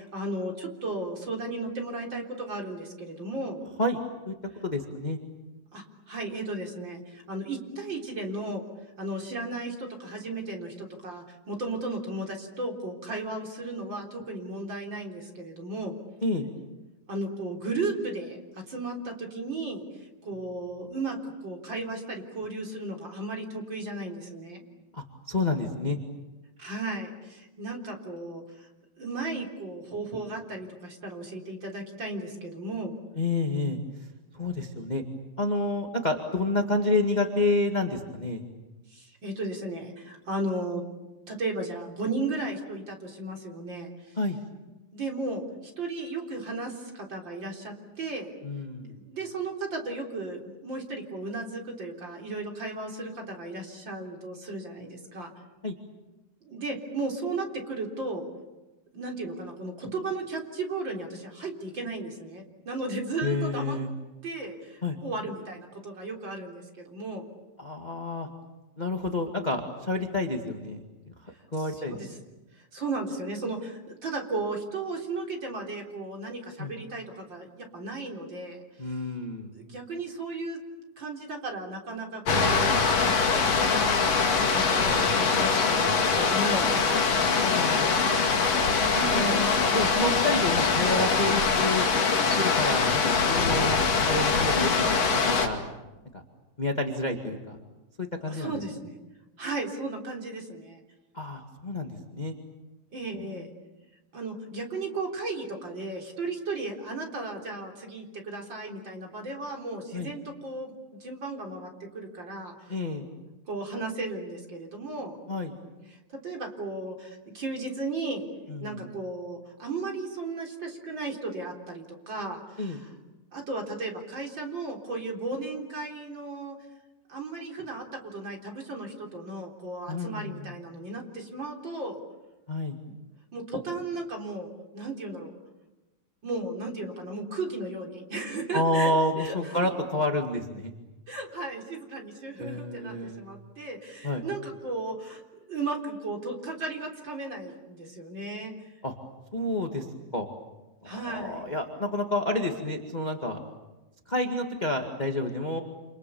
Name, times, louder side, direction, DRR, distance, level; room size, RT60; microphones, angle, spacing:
voice 1, 0.0-3.6 5.7-8.6 9.0-16.0 17.1-24.6 26.6-28.7 29.0-33.0 38.9-40.8 41.3-44.2 44.9-48.3 48.9-55.3 56.4-58.3 58.9-63.8 64.2-67.3 71.6-72.2 72.5-79.0 79.5-80.6 81.0-82.8 83.3-86.7 88.9-89.4 98.3-99.0 99.4-100.8 102.9-103.5 104.1-112.8 113.5-115.2 115.9-116.0 116.2-118.3 118.6-122.9 123.3-126.6 127.1-132.0 133.3-135.3 136.2-139.7 141.1-145.2 145.5-148.5 150.8-151.4, right 2 dB, 30° right, 1 dB, 4.2 m, -35 dB
voice 2, 3.8-4.3 4.6-5.2 16.2-16.5 24.9-26.0 33.1-33.8 34.3-35.0 35.4-38.4 44.2-44.4 48.4-48.9 55.6-55.7 63.2-63.9 64.8-65.0 67.6-68.3 68.8-71.9 76.6-76.7 78.8-79.5 86.9-88.2 89.1-91.8 92.4-95.6 96.1-96.2 96.6-97.6 98.0-98.6 101.1-102.3 103.1-103.4 109.9-110.1 112.7-113.0 115.3-115.5 118.5-118.9 122.6-122.8 129.9-130.5 132.5-132.8 138.5-140.7 142.4-143.2 144.0-144.2 148.8-148.9 149.3-149.9 150.1-150.3 150.8-153.4 154.1-155.6, left 2 dB, 20° left, 3 dB, 1.2 m, -29 dB
sound 1, 82.3-95.5, left 4 dB, 50° left, 3.3 m, -23 dB
29.0 x 28.5 x 7.1 m, 1.1 s
omnidirectional pair, 4.1 m